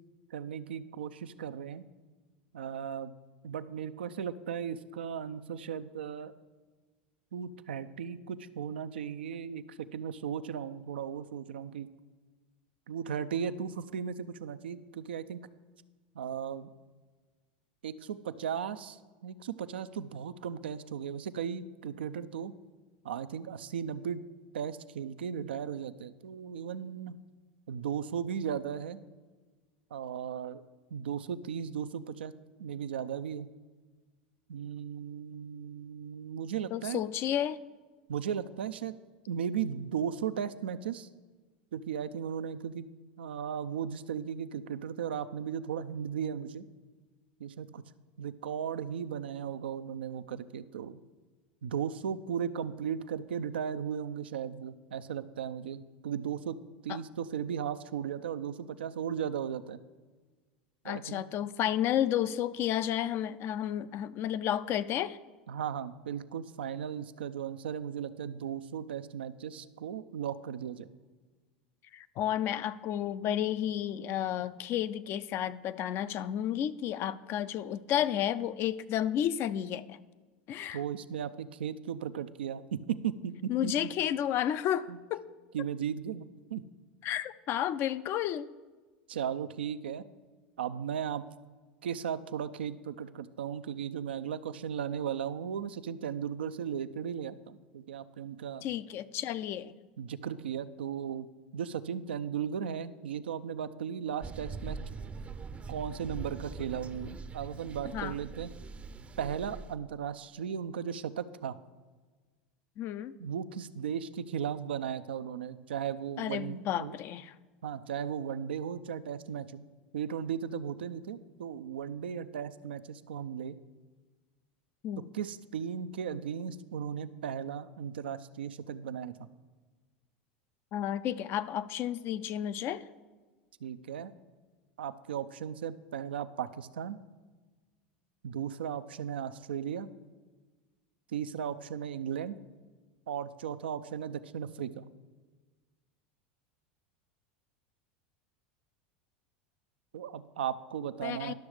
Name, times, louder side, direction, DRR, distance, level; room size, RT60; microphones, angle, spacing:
voice 1, 0.3-1.9 2.5-3.1 3.4-6.3 7.3-11.9 12.9-15.5 16.1-16.7 17.8-22.5 23.0-24.2 24.5-27.2 27.7-29.0 29.9-30.6 30.9-32.3 32.6-33.5 34.5-37.0 38.1-38.9 39.3-41.1 41.7-42.9 43.2-46.6 47.4-47.8 48.2-51.0 51.6-59.8 60.8-61.2 65.5-70.9 80.7-83.7 84.9-85.0 85.5-86.6 89.1-90.0 90.6-91.2 91.8-98.6 100.0-101.3 101.5-104.8 105.7-108.5 109.2-111.6 113.2-116.9 117.6-119.6 119.9-123.6 125.1-129.3 133.6-134.1 134.8-137.0 138.2-139.9 141.1-142.4 143.1-144.9 149.9-151.3, right 8 dB, 85° right, 11 dB, 0.4 m, -36 dB
voice 2, 36.7-37.6 56.9-57.0 60.8-65.2 71.9-80.0 80.5-80.8 83.5-85.2 87.0-88.5 98.6-99.7 107.9-108.1 112.8-113.1 116.2-117.3 124.8-125.1 130.7-132.8 151.0-151.3, left 11 dB, 45° left, 14 dB, 0.5 m, -32 dB
sound 1, 104.2-109.7, right 4 dB, 25° right, 0.6 m, -42 dB
11.5 x 6.2 x 4.9 m, 1.3 s
hypercardioid pair, 95°, 5 cm